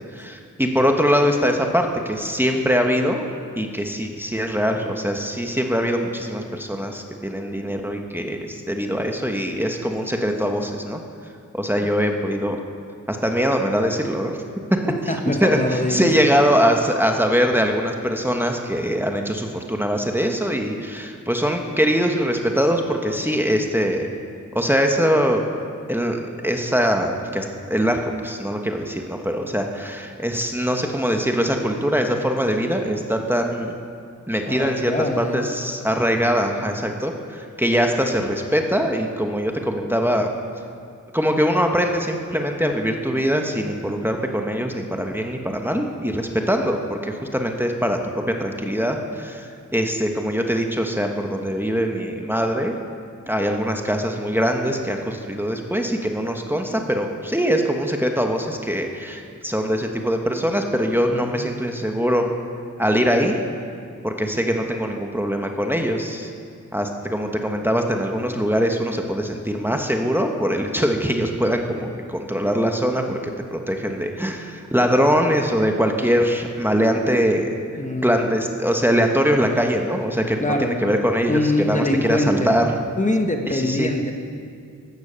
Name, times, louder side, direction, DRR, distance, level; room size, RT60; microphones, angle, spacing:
voice 1, 0.1-3.3 3.6-11.0 11.5-12.6 13.1-14.4 14.7-14.8 15.3-24.1 24.5-25.4 25.9-33.8 34.3-40.3 41.1-52.7 53.3-62.3 62.8-63.4 64.0-66.3 66.7-73.2 73.5-77.5 78.0-82.7 83.5-83.9, equal, 5° right, 3 dB, 1.2 m, -22 dB
voice 2, 14.8-16.3 34.5-35.5 61.1-61.6 77.7-78.3 80.4-82.6 83.0-84.1, left 1 dB, 20° left, 4 dB, 1.2 m, -24 dB
16.0 x 12.0 x 6.9 m, 2.3 s
wide cardioid pair, 100°, 33 cm